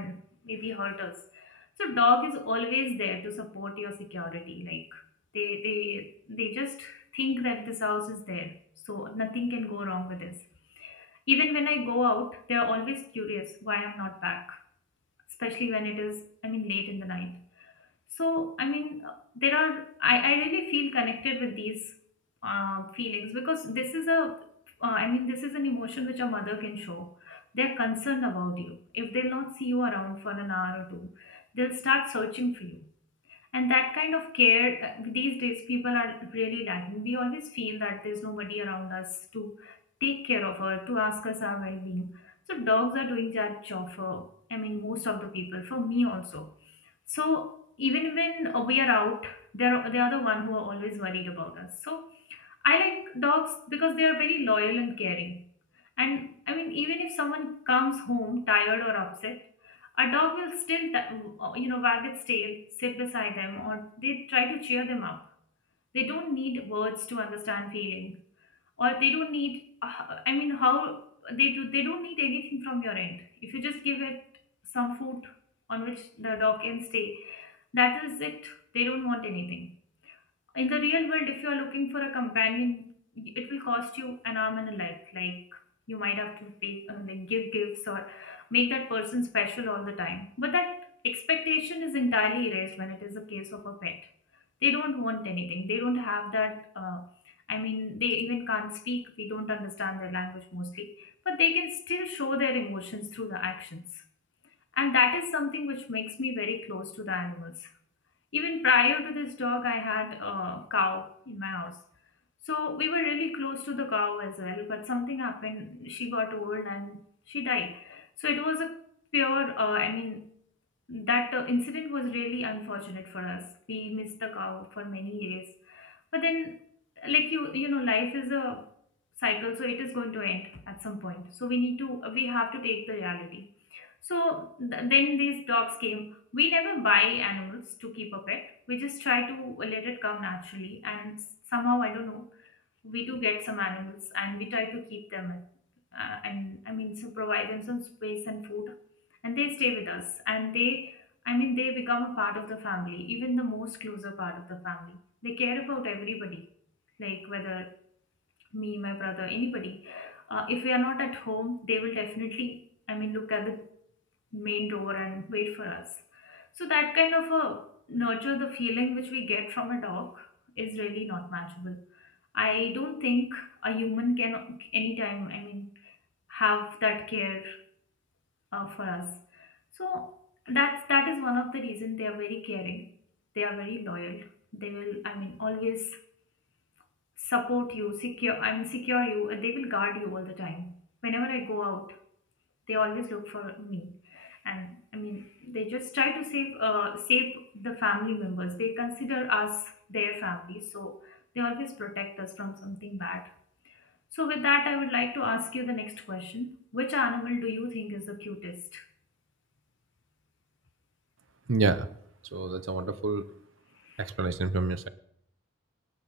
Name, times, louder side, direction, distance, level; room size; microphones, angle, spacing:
voice 1, 0.0-5.0 5.3-8.6 8.9-10.4 10.8-14.6 15.4-17.7 18.2-21.9 22.4-24.5 24.8-32.8 33.5-39.8 40.0-42.2 42.5-46.5 47.1-55.5 56.0-65.2 65.9-68.2 68.8-74.2 74.7-75.3 75.7-79.7 80.1-80.2 80.5-85.6 85.9-94.0 94.6-97.1 97.5-103.8 104.8-107.7 108.3-111.8 112.5-118.8 119.1-120.3 120.9-126.6 127.0-128.7 129.2-133.5 133.7-141.3 141.5-142.3 142.8-145.5 145.9-148.8 149.2-156.5 157.0-157.7 158.5-162.6 162.9-163.7 164.3-165.9 166.2-170.3 170.6-171.8 172.3-175.9 176.3-177.6 178.5-179.5 179.8-180.1 180.5-182.9 183.4-186.0 187.2-190.8 191.0-192.0 192.7-201.0 201.3-203.3 204.1-208.8, left 4 dB, 65° left, 1.3 m, -30 dB
voice 2, 211.5-211.9 212.3-213.2 214.0-214.9, right 3 dB, 80° right, 0.9 m, -28 dB
25.0 x 11.0 x 4.3 m
head